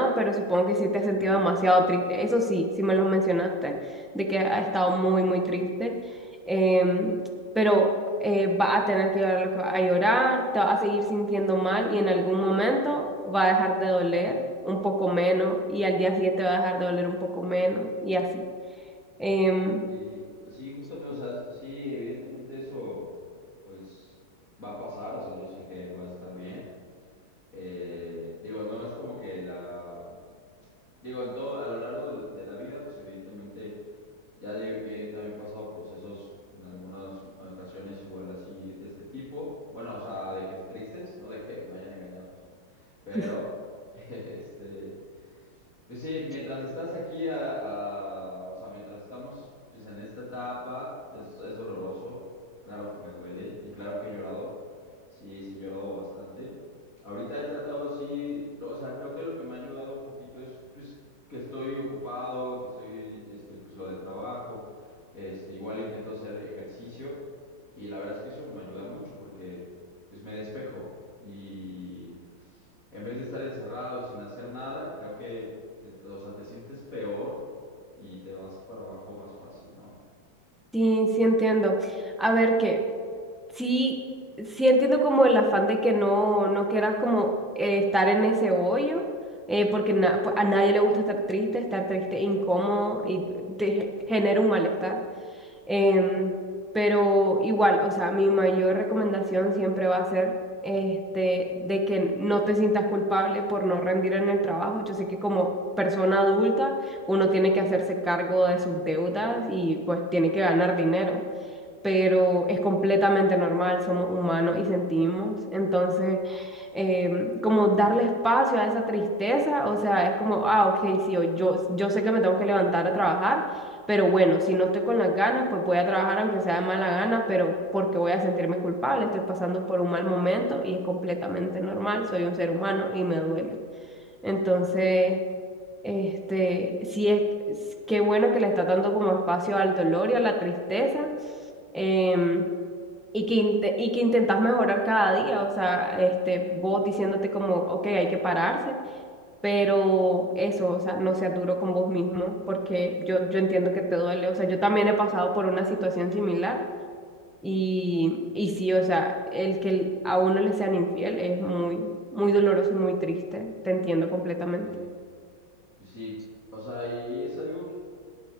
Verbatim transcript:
pero supongo que sí te has sentido demasiado triste. Eso sí, sí me lo mencionaste, de que ha estado muy, muy triste. Eh, pero eh, va a tener que llorar, a llorar, te va a seguir sintiendo mal y en algún momento va a dejar de doler un poco menos y al día siguiente va a dejar de doler un poco menos y así. Eh, sí, justo, o sea, sí, evidentemente eso pues va a pasar, o sea, no sé qué va a estar bien. Eh, digo, no es como que la... Digo, en todo, a lo largo de, de la vida, pues evidentemente ya digo que también he pasado procesos en algunas ocasiones igual así de este tipo. Bueno, o sea, de que tristes, no de que me hayan engañado. Pero, este, pues sí, mientras estás aquí, a, a, o sea, mientras estamos pues, en esta etapa, es, es doloroso, claro que me duele y claro que he llorado. Sí, sí, he llorado bastante. Ahorita he tratado así, o sea, creo que lo que me ha ayudado un poquito es pues, que estoy ocupado, que estoy este, pues, lo de trabajo, este, igual intento hacer ejercicio y la verdad es que eso me ayuda mucho porque pues, me despejo y en vez de estar encerrado sin hacer nada, creo que o sea, te sientes peor y te vas para abajo más fácil, ¿no? Sí, sí entiendo. A ver, que sí, sí entiendo como el afán de que no, no quieras como eh, estar en ese hoyo, eh, porque na- pues, a nadie le gusta estar triste, estar triste, incómodo y te genera un malestar. Em, pero igual, o sea, mi mayor recomendación siempre va a ser este, de que no te sientas culpable por no rendir en el trabajo. Yo sé que como persona adulta uno tiene que hacerse cargo de sus deudas y pues tiene que ganar dinero, pero es completamente normal, somos humanos y sentimos. Entonces, eh, como darle espacio a esa tristeza, o sea, es como, ah, ok, sí, yo, yo sé que me tengo que levantar a trabajar, pero bueno, si no estoy con las ganas, pues voy a trabajar aunque sea de mala gana, pero porque voy a sentirme culpable, estoy pasando por un mal momento y es completamente normal, soy un ser humano y me duele. Entonces, este, sí es, qué bueno que le está dando como espacio al dolor y a la tristeza. Eh, y, que inte- y que intentas mejorar cada día, o sea, este, vos diciéndote como, ok, hay que pararse, pero eso, o sea, no seas duro con vos mismo, porque yo, yo entiendo que te duele, o sea, yo también he pasado por una situación similar, y, y sí, o sea, el que a uno le sean infiel es muy, muy doloroso y muy triste, te entiendo completamente. Sí, o sea, y es algo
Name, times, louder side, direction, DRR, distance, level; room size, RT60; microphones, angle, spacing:
voice 1, 0.0-3.7 4.1-5.9 6.4-7.2 7.5-7.9 8.2-18.4 19.2-19.8 43.1-43.2 80.7-82.8 83.6-84.0 84.4-87.3 87.5-89.0 89.5-95.0 95.7-96.3 96.7-100.3 100.6-105.5 105.8-111.2 111.8-123.4 123.9-133.6 134.2-135.2 135.8-137.2 137.5-137.6 137.9-141.1 141.7-142.4 143.1-148.8 149.4-156.6 157.4-164.7, right 1 dB, ahead, 1 dB, 0.7 m, -24 dB
voice 2, 1.2-1.5 19.9-23.1 23.7-24.1 24.6-26.7 27.5-30.1 31.0-33.8 34.4-42.3 42.7-43.5 43.9-45.0 45.2-45.4 45.9-52.2 52.6-54.5 55.1-56.6 57.0-60.9 61.3-64.9 65.1-67.2 67.7-69.6 70.1-70.9 71.2-72.1 72.5-72.6 72.9-75.5 75.8-77.4 78.0-80.0 134.6-134.8 164.6-164.9 165.8-166.2 166.5-167.7, left 1 dB, 40° left, -9 dB, 3.6 m, -37 dB
20.0 x 8.5 x 3.8 m, 2.1 s
omnidirectional pair, 2.3 m